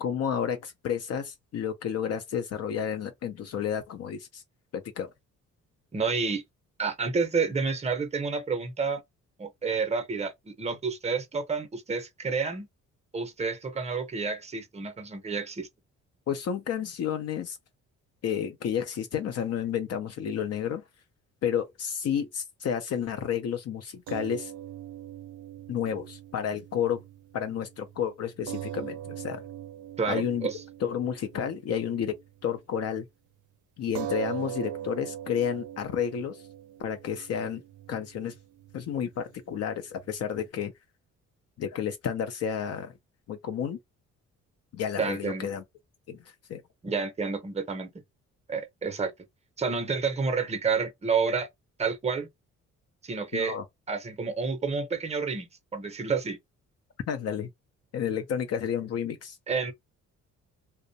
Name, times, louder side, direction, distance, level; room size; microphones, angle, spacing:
voice 1, 0.0-4.4 4.7-5.1 16.3-17.6 18.2-20.8 21.4-24.5 25.7-27.0 27.3-29.4 30.1-30.5 30.8-32.2 32.4-33.0 33.8-36.4 36.8-37.6 37.9-38.3 38.7-40.7 41.6-42.9 43.3-43.8 44.7-45.6 46.1-46.2 46.5-46.6 53.3-53.6 57.1-57.5 57.9-59.4, left 8 dB, 55° left, 0.5 m, -31 dB
voice 2, 5.9-6.4 6.8-9.0 9.4-12.7 13.1-15.7 30.0-30.6 45.0-45.5 46.8-47.9 48.5-49.1 49.6-51.5 51.8-52.3 53.0-53.6 53.9-56.4 59.5-59.7, right 5 dB, 20° right, 0.7 m, -29 dB
sound 1, 24.1-32.6 32.9-33.1 33.9-40.5, right 11 dB, 80° right, 0.5 m, -42 dB
2.5 x 2.0 x 2.6 m
cardioid pair, 90°, 30 cm